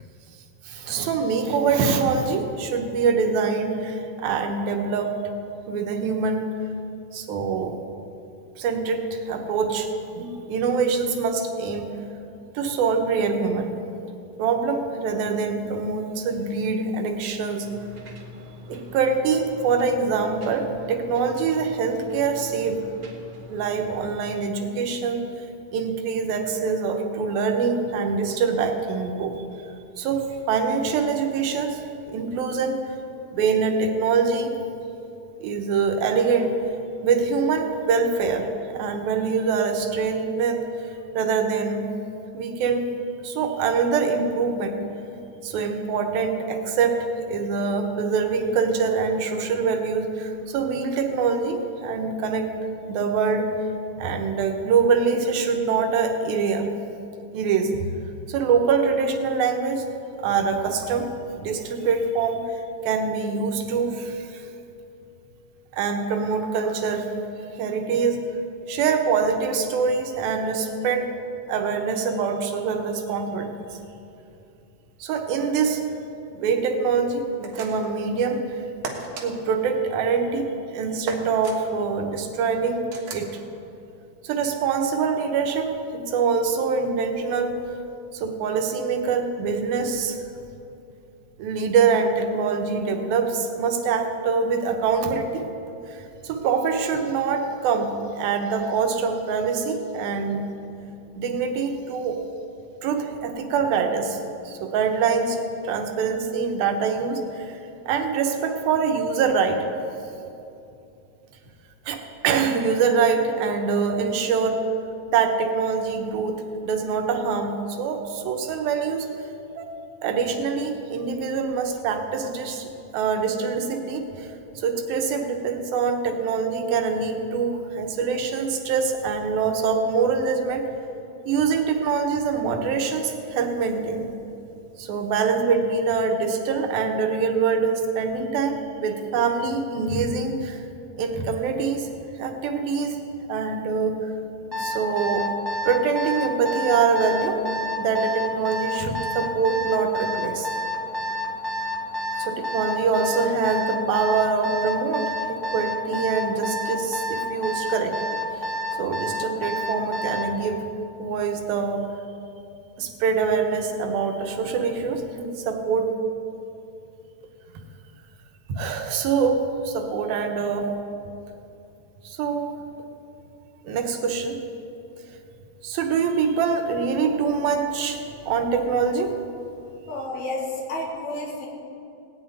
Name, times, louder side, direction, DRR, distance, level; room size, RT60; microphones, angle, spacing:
voice 1, 0.6-5.2 5.7-6.5 7.1-7.8 8.6-11.9 12.5-13.7 14.4-17.7 18.7-22.8 23.5-25.2 25.7-29.4 30.0-32.8 33.3-34.5 35.4-36.6 37.0-40.6 41.1-41.9 42.3-42.9 43.2-44.8 45.4-52.5 52.9-53.5 54.0-56.7 57.3-57.8 58.3-59.9 60.2-61.1 61.4-64.5 65.7-67.1 67.6-68.2 68.7-71.1 71.5-73.7 75.0-75.8 76.3-78.6 79.2-80.4 80.7-82.8 83.1-83.3 84.2-87.6 88.1-90.2 91.4-95.5 95.9-100.5 101.2-102.2 102.8-107.6 107.9-109.7 111.9-114.6 115.1-119.1 119.6-119.7 120.0-130.6 131.3-134.1 134.8-140.6 141.0-141.9 142.2-143.0 143.3-143.9 144.6-145.3 145.6-147.4 147.8-150.5 152.2-158.2 158.8-160.7 161.0-161.9 162.8-165.9 168.5-170.7 172.0-172.5 173.6-174.4 175.6-179.2, right 5 dB, 85° right, 4 dB, 2.9 m, -24 dB
sound 1, 17.6-24.0, left 1 dB, 45° right, 2.6 m, -44 dB
sound 2, 77.4-78.0 78.8-79.3 81.1-81.6 82.9-83.3, right 4 dB, 65° right, 2.7 m, -35 dB
Alarm, 144.5-160.3, left 1 dB, 10° right, 1.8 m, -29 dB
voice 2, 179.9-181.5, left 1 dB, 55° left, -2 dB, 3.0 m, -30 dB
17.5 x 6.2 x 9.4 m, 2.7 s
omnidirectional pair, 4.1 m